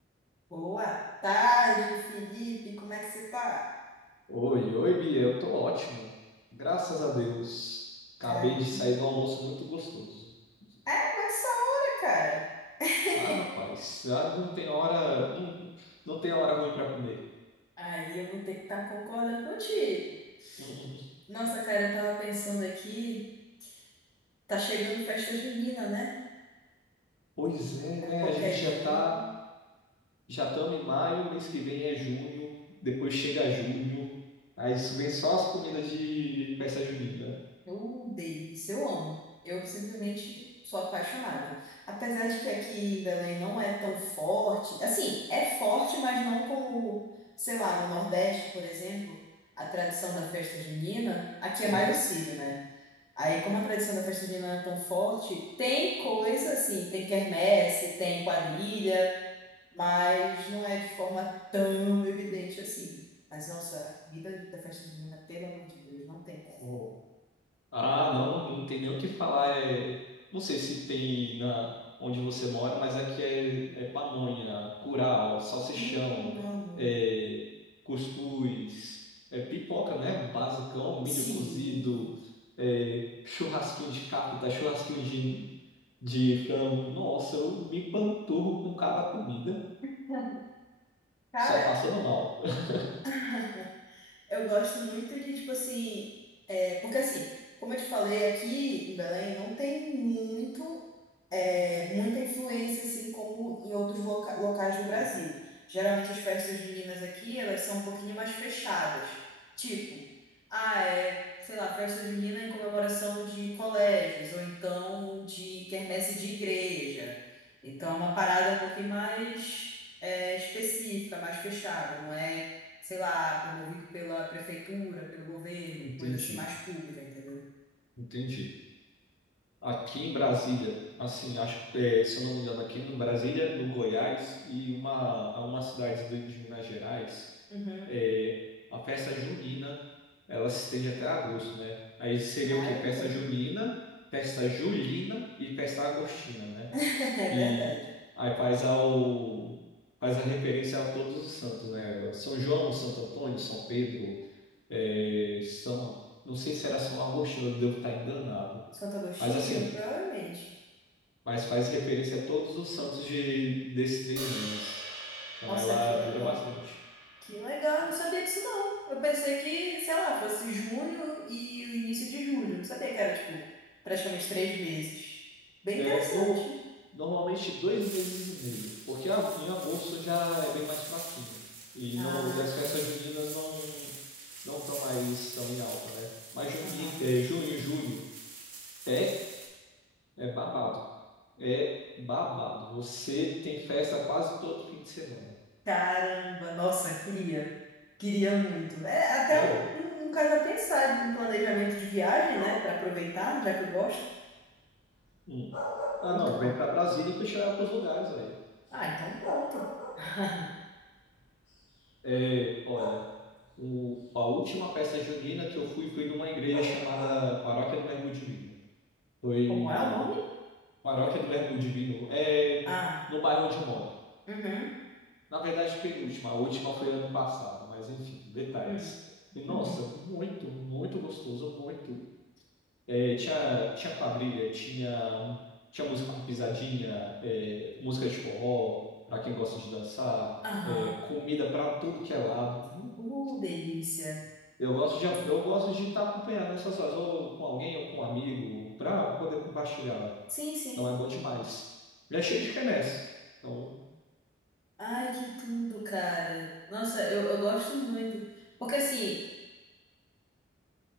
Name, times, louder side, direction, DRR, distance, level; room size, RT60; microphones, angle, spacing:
voice 1, 0.5-3.7 8.2-9.2 10.9-12.5 12.8-13.4 17.8-20.7 21.3-23.3 23.6-23.7 24.5-26.2 28.0-29.2 37.7-47.0 47.4-49.2 49.6-52.6 53.2-59.1 59.7-63.0 63.3-66.6 75.7-76.9 81.1-82.1 90.1-90.4 91.3-91.7 93.0-96.1 96.5-97.3 97.6-100.8 101.3-105.4 105.7-109.2 109.6-110.1 110.5-117.2 117.6-119.7 120.0-122.5 122.9-127.5 137.5-137.9 142.5-143.3 146.7-147.8 158.8-160.5 165.5-166.4 167.2-173.4 173.8-175.2 175.6-176.6 182.0-182.9 186.6-187.0 195.7-197.5 198.0-204.0 206.1-206.5 208.7-209.7 210.0-210.5 219.5-220.2 222.7-223.0 224.3-224.7 228.6-228.9 229.5-229.8 240.4-240.9 243.0-244.2 250.4-250.9 254.8-258.2 258.6-259.2, equal, 20° left, -5 dB, 1.2 m, -32 dB
voice 2, 4.3-6.1 6.5-7.8 8.2-10.3 13.1-17.2 20.6-21.0 27.4-29.2 30.3-32.5 32.8-34.1 34.6-37.3 51.7-51.8 66.6-66.9 67.7-70.0 70.3-71.7 72.0-76.4 76.8-77.4 77.8-79.0 79.3-82.1 82.6-85.5 86.0-89.6 91.4-92.9 125.8-126.4 128.0-128.5 129.6-137.2 137.9-138.4 138.7-139.8 140.3-143.7 144.1-146.7 147.3-147.7 148.2-149.5 150.0-154.2 154.7-156.0 156.2-158.5 159.2-159.7 161.3-164.8 165.4-166.8 175.8-176.4 176.9-181.4 181.7-183.9 184.4-186.1 186.3-188.0 188.9-189.1 190.2-190.8 191.4-191.7 192.0-195.3 199.3-199.6 205.3-205.5 206.0-208.3 212.0-213.0 213.6-218.5 219.2-220.1 220.8-222.7 223.1-223.9 225.3-228.9 229.3-232.1 232.9-235.4 235.7-238.8 239.1-240.3 240.6-242.9 244.6-250.1 250.8-251.6 252.1-253.0 253.4-253.8, left 2 dB, 85° left, -2 dB, 1.2 m, -32 dB
Crash cymbal, 164.2-168.3, right 1 dB, 20° right, 0.8 m, -43 dB
sound 1, 177.8-189.5, right 4 dB, 45° right, 1.0 m, -44 dB
sound 2, 202.3-202.8 205.3-206.7 207.1-207.2 208.7-208.8 209.2-210.4 211.4-211.5 212.8-213.5 216.5-217.4, left 1 dB, 70° left, 2.1 m, -37 dB
12.0 x 4.3 x 2.4 m, 1.2 s
head